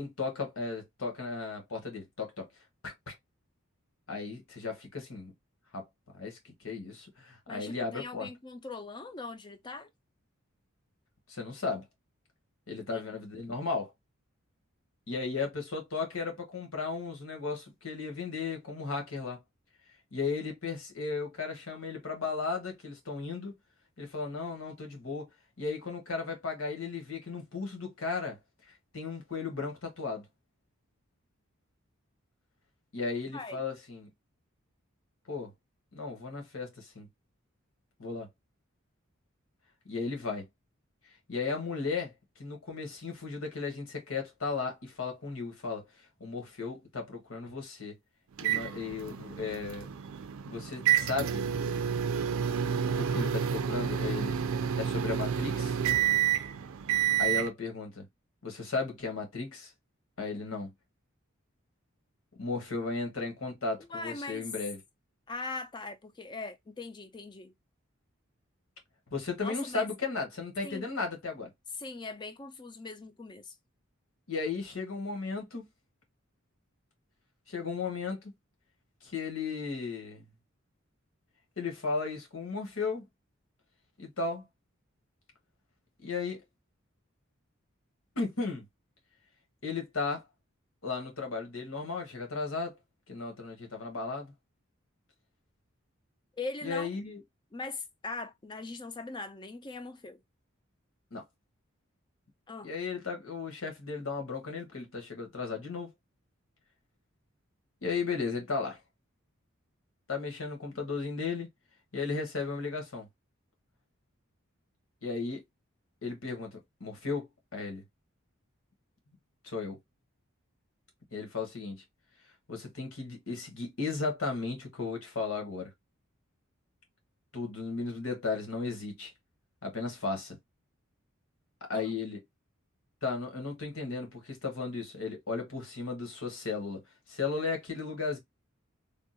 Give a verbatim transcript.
toca, é, toca na porta dele, toque, toque. Aí você já fica assim, rapaz, que que é isso? Mas Aí ele tipo, abre tem a porta. Alguém controlando onde ele tá? Você não sabe. Ele tá vivendo a vida dele normal. E aí a pessoa toca e era pra comprar uns negócios que ele ia vender, como hacker lá. E aí ele perce- eh, o cara chama ele pra balada, que eles estão indo. Ele fala, não, não, tô de boa. E aí quando o cara vai pagar ele, ele vê que no pulso do cara tem um coelho branco tatuado. E aí ele Ai, fala assim, pô, não, vou na festa sim, vou lá. E aí ele vai. E aí a mulher, que no comecinho fugiu daquele agente secreto, tá lá e fala com o Neo e fala, o Morfeu tá procurando você. E, nó- e, é, você sabe o que ele tá procurando é, é sobre a Matrix? Aí ela pergunta, você sabe o que é a Matrix? Aí ele, não. O Morfeu vai entrar em contato com uai, você em breve. mas. Ah, tá. É porque. É, entendi, entendi. Você também não Nossa, sabe o mas. que é nada, você não tá Sim, entendendo nada até agora. sim, é bem confuso mesmo no começo. E aí chega um momento, chega um momento que ele ele fala isso com o Morfeu e tal. E aí ele tá lá no trabalho dele normal, ele chega atrasado, que na outra noite ele tava na balada. Ele E não. aí, Mas. Ah, a gente não sabe nada, nem quem é Morfeu. não. E Ah, aí ele tá, o chefe dele dá uma bronca nele porque ele tá chegando atrasado de novo. E aí, beleza, ele tá lá. Tá mexendo no computadorzinho dele e aí ele recebe uma ligação. E aí ele pergunta, Morfeu? Aí ele, sou eu. E ele fala o seguinte, você tem que de- seguir exatamente o que eu vou te falar agora. Tudo, nos mínimos detalhes, não hesite. Apenas faça. Aí ah, ele, tá, não- eu não tô entendendo por que você tá falando isso. Ele olha por cima da sua célula. Célula é aquele lugar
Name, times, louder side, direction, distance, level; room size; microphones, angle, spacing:
voice 1, 0.0-2.5 2.8-3.1 4.1-5.3 5.7-5.9 6.2-8.3 11.3-11.8 12.7-13.9 15.1-19.4 20.1-23.5 24.0-25.3 25.6-28.4 28.7-30.2 32.9-34.1 35.3-35.5 35.9-37.1 38.0-38.3 39.9-40.4 41.3-42.1 42.4-45.9 46.2-47.9 48.4-49.9 50.5-51.4 52.9-54.4 54.8-55.8 57.2-58.1 58.4-59.7 60.2-60.7 62.4-64.8 69.1-71.5 74.3-75.7 77.5-78.3 79.0-80.3 81.6-83.1 84.0-84.5 86.0-86.4 88.2-88.6 89.6-90.2 90.8-92.8 93.1-94.3 96.6-97.2 101.1-101.2 102.6-105.9 107.8-108.8 110.1-111.5 111.9-113.1 115.0-115.4 116.0-117.8 119.4-119.8 121.1-121.8 122.5-125.7 127.3-129.1 129.6-130.3 131.7-132.2 133.0-136.8 137.1-138.2, left 4 dB, 80° left, 1.3 m, -35 dB
voice 2, 7.5-9.9 12.7-13.1 33.3-33.6 63.9-64.5 65.3-67.5 69.4-69.9 70.6-70.9 71.8-73.6 96.4-96.9 97.5-100.2 102.5-102.7 131.7-131.9, left 3 dB, 20° left, 0.4 m, -41 dB
sound 1, 48.4-57.5, right 8 dB, 80° right, 0.4 m, -29 dB
3.6 x 2.4 x 2.7 m
head